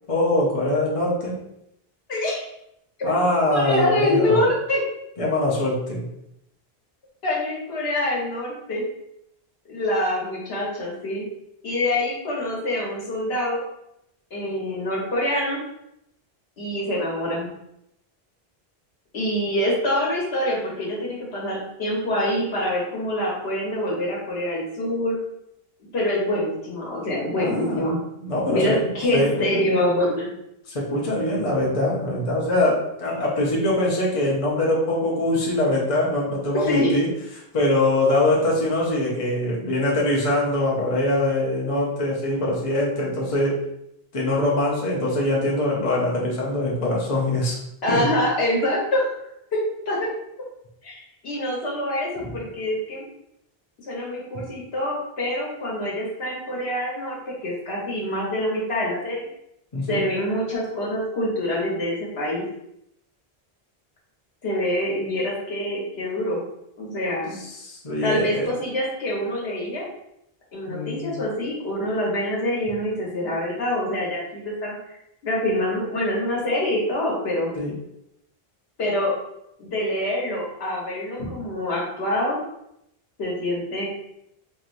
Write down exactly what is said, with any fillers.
Oh, Corea del Norte. Corea Ay, del Dios, Norte. qué mala suerte. Gané Corea del Norte. La muchacha, sí. Y de ahí conoce a un soldado eh, norcoreano y se enamoran. Y es toda una historia porque ella tiene que pasar tiempo ahí para ver cómo la pueden devolver a Corea del Sur. Pero es buenísima, o sea, es buenísima. Ah, no, pero Mira se, qué se, serie más buena. se escucha bien, la verdad, la verdad. O sea, a- al principio pensé que el nombre era un poco cursi, la verdad, no, no te voy a Sí, mentir, pero dado esta sinopsis de que viene aterrizando a Corea del Norte, así, presidente, entonces tiene un romance, entonces ya entiendo lo del aterrizando en el corazón y eso. ajá, exacto. Y no solo eso, porque es que suena muy cursi y todo, pero cuando ella está en Corea del Norte, que es casi más de la mitad de la serie, se Ujú. ven muchas cosas culturales de ese país. Se ve, vieras qué, qué duro. O sea, Sí, tal vez eh, cosillas que uno leía en noticias o mm, así, uno las ve en la serie y uno dice, ¿será verdad? O sea, ya aquí lo están reafirmando. Bueno, es una serie y todo, pero, sí. pero de leerlo a verlo como actuado, se siente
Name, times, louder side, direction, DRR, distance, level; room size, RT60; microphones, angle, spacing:
voice 1, 0.1-1.4 3.0-4.5 5.2-6.0 27.4-27.9 28.2-29.5 30.7-37.1 37.5-43.6 44.1-47.6 47.9-48.1 59.7-60.0 67.3-68.5 70.7-71.2 77.6-77.7, left 1 dB, 35° left, -3 dB, 0.9 m, -23 dB
voice 2, 2.1-2.4 3.0-3.2 3.5-4.8 7.2-8.8 9.7-11.2 11.6-13.6 14.3-15.6 16.6-17.5 19.1-25.2 25.9-28.0 28.5-30.3 36.6-36.9 47.8-49.0 49.5-50.1 50.8-53.1 53.9-59.2 59.9-62.5 64.4-66.4 66.8-67.4 68.0-69.8 70.5-74.9 75.2-77.5 78.8-79.1 79.6-82.4 83.2-83.9, left 1 dB, 80° left, -4 dB, 1.4 m, -25 dB
4.3 x 3.1 x 2.6 m, 0.80 s
omnidirectional pair, 1.0 m